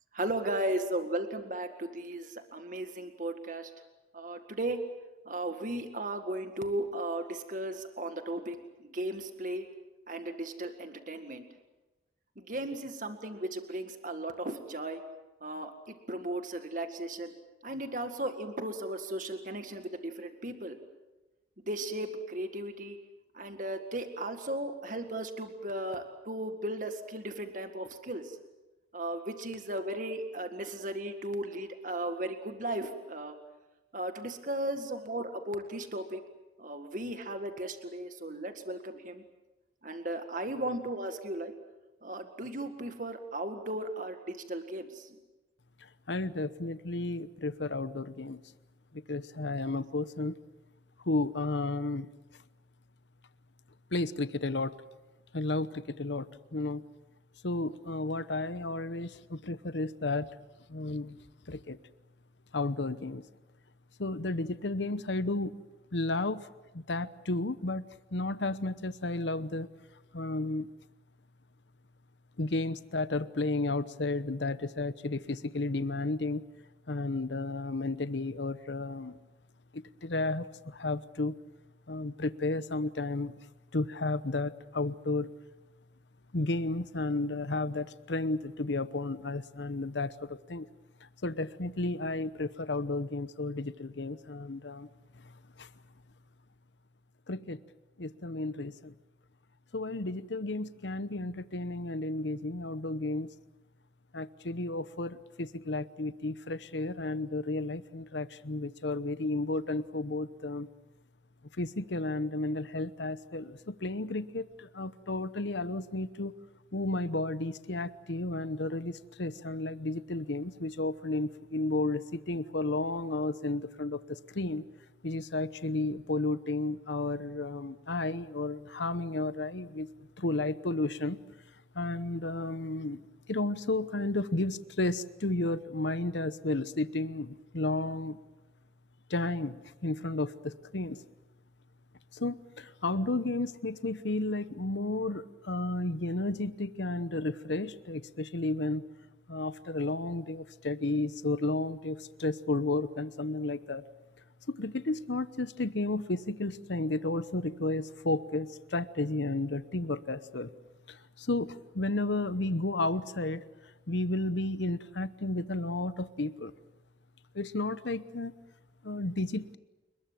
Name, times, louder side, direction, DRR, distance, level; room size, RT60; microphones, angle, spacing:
voice 1, 0.1-3.7 4.1-4.8 5.3-9.7 10.1-11.4 12.4-15.0 15.4-17.4 17.6-20.8 21.7-23.0 23.3-28.4 28.9-33.4 33.9-36.2 36.6-39.2 39.8-41.5 42.0-45.1, right 1 dB, 45° right, 7 dB, 2.0 m, -36 dB
voice 2, 46.1-48.4 48.9-50.3 51.0-52.1 53.9-54.7 55.3-56.8 57.4-60.3 60.7-61.2 61.5-61.8 62.5-63.2 64.0-65.6 65.9-66.5 66.7-67.9 68.1-69.7 70.1-70.7 72.4-76.5 76.9-79.2 79.7-81.3 81.9-83.3 83.7-85.3 86.3-90.7 91.2-94.9 95.6-95.7 97.3-97.6 98.0-98.9 99.7-103.3 104.1-110.7 111.6-116.3 116.7-124.6 125.0-129.9 130.2-131.2 131.7-133.0 133.3-138.2 139.1-141.0 142.1-148.8 149.3-153.9 154.5-160.5 160.9-163.4 163.9-166.5 167.3-168.3 168.8-169.6, left 2 dB, 75° left, 15 dB, 1.0 m, -32 dB
29.5 x 21.0 x 7.7 m, 1.1 s
head